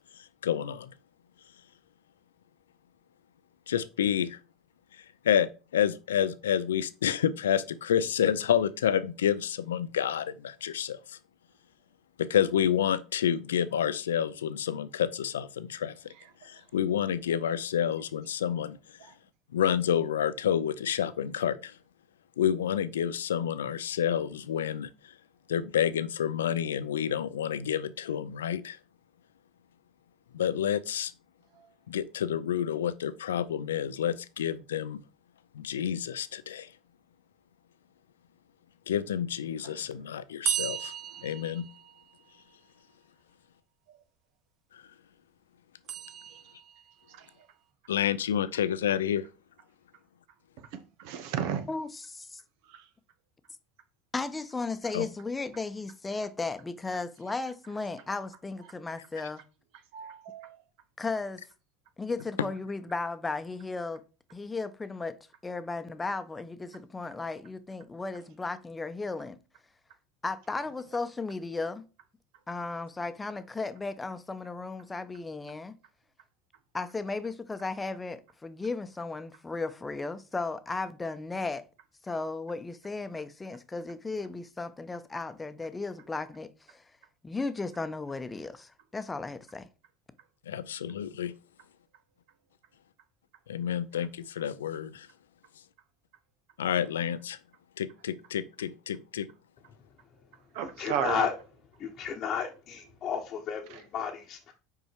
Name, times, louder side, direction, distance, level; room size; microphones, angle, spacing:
voice 1, 0.1-0.9 3.7-4.4 4.9-11.2 12.2-16.1 16.4-19.1 19.5-21.8 22.4-25.2 25.5-28.8 30.3-31.1 31.9-35.0 35.5-36.7 38.9-40.9 41.2-41.7 44.7-44.9 47.9-49.3 54.9-55.1 90.5-91.3 93.5-95.1 96.6-97.4 97.8-99.3, left 9 dB, 90° left, 0.4 m, -29 dB
sound 1, 40.4-42.4 45.9-46.9, right 9 dB, 45° right, 0.7 m, -35 dB
voice 2, 47.1-47.5 50.6-51.7 52.7-52.8 59.2-59.3 59.9-60.6 100.5-101.3 103.7-103.8, right 9 dB, 70° right, 1.1 m, -36 dB
voice 3, 54.1-59.4 61.0-61.4 62.0-64.0 64.3-65.2 65.4-69.4 70.2-71.8 72.5-75.8 76.7-81.6 82.0-86.8 87.2-89.7, left 3 dB, 15° left, 0.8 m, -35 dB
voice 4, 100.8-101.3 101.8-104.5, left 7 dB, 45° left, 1.0 m, -33 dB
5.4 x 4.7 x 4.5 m
hypercardioid pair, 85°, 0 cm